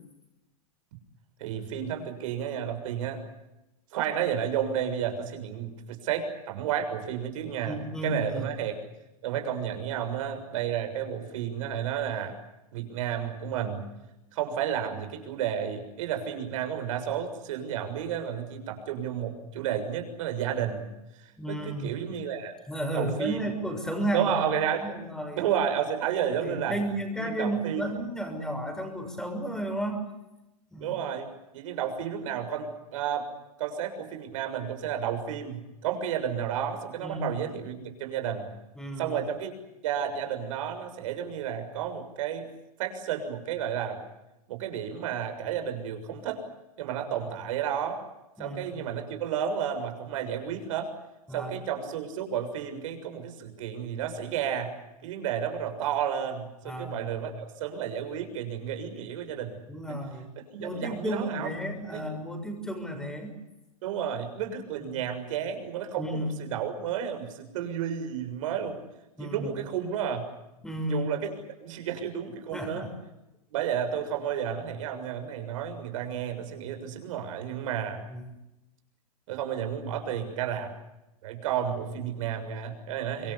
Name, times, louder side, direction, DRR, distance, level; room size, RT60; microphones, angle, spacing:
voice 1, 1.4-3.2 3.9-8.7 9.2-12.4 12.7-13.8 14.3-20.9 21.1-22.5 22.9-23.5 24.1-24.9 25.4-26.8 27.1-27.9 30.8-31.3 31.5-33.3 33.6-38.5 39.0-39.5 39.8-42.5 42.8-44.0 44.5-46.4 46.8-48.0 48.4-50.9 51.3-54.7 55.0-59.6 59.9-60.0 60.5-61.6 61.9-62.1 63.8-68.8 69.2-70.3 70.9-72.9 73.5-78.0 79.3-80.7 81.2-83.3, right 9 dB, 60° right, 6 dB, 6.8 m, -32 dB
voice 2, 7.6-8.5 21.4-21.9 22.7-25.5 26.3-30.0 30.7-31.0 37.0-37.4 38.8-39.2 48.4-48.9 51.3-51.5 56.6-57.1 59.7-60.3 60.6-63.3 66.0-66.5 69.2-69.5 70.6-71.1 72.5-72.9 78.1-78.2 82.1-82.2 83.2-83.3, right 1 dB, 5° left, 5 dB, 6.6 m, -33 dB
26.5 x 23.0 x 8.3 m, 0.94 s
hypercardioid pair, 130°, 20 cm